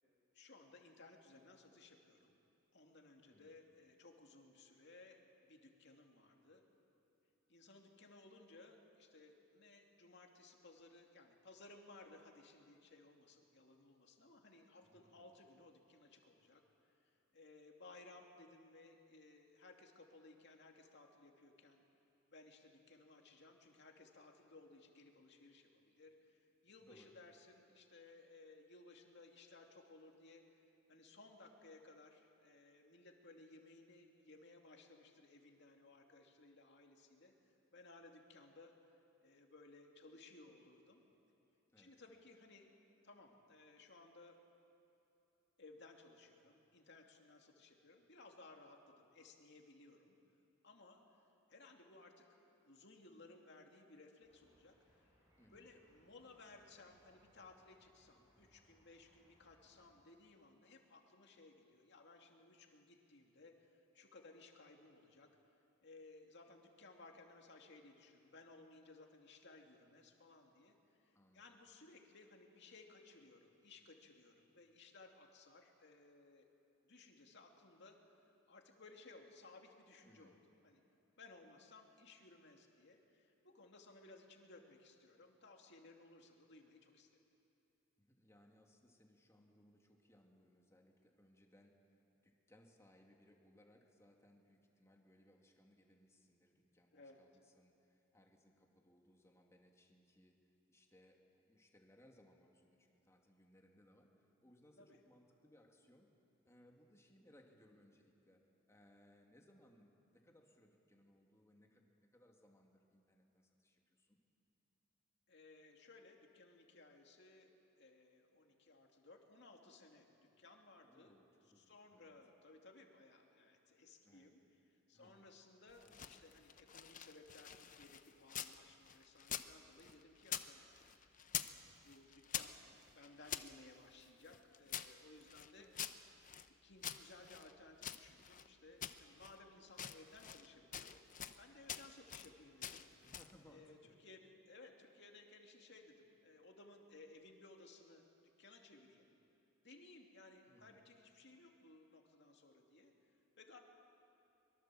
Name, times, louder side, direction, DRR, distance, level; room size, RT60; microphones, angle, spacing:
voice 1, 0.3-2.4 2.7-6.6 7.5-16.6 16.9-21.8 22.3-30.6 30.9-37.3 37.7-41.0 41.8-42.7 43.0-44.4 45.6-50.1 50.6-51.2 51.5-52.3 52.6-55.1 55.5-65.3 65.8-76.5 76.8-78.0 78.5-80.4 80.6-80.8 81.2-87.1 96.9-97.2 104.8-105.0 115.3-117.5 117.8-120.1 120.4-121.2 121.4-124.4 124.9-132.6 132.9-135.7 136.5-140.9 141.4-142.9 143.5-148.0 148.4-149.1 149.6-152.9 153.4-153.6, left 3 dB, 55° left, 2 dB, 2.4 m, -61 dB
voice 2, 3.3-3.6 14.9-15.4 26.8-27.1 41.7-42.0 55.4-55.7 71.1-71.6 80.0-80.4 88.0-91.8 92.2-100.4 100.7-106.1 106.5-108.4 108.7-114.2 120.8-122.2 124.0-124.3 124.9-125.3 125.8-126.2 135.6-135.8 143.0-143.9 150.4-150.8, left 1 dB, 15° left, 1 dB, 2.4 m, -68 dB
sound 1, 54.2-59.9, equal, 20° right, 7.5 m, -74 dB
sound 2, 125.7-128.6 128.9-130.5 130.7-131.6 131.9-133.5 134.0-136.5 136.8-138.5 138.8-139.4 139.7-140.5 140.7-141.4 141.7-142.3 142.6-143.4, left 10 dB, 40° left, 0.7 m, -46 dB
23.5 x 22.5 x 7.6 m, 2.8 s
head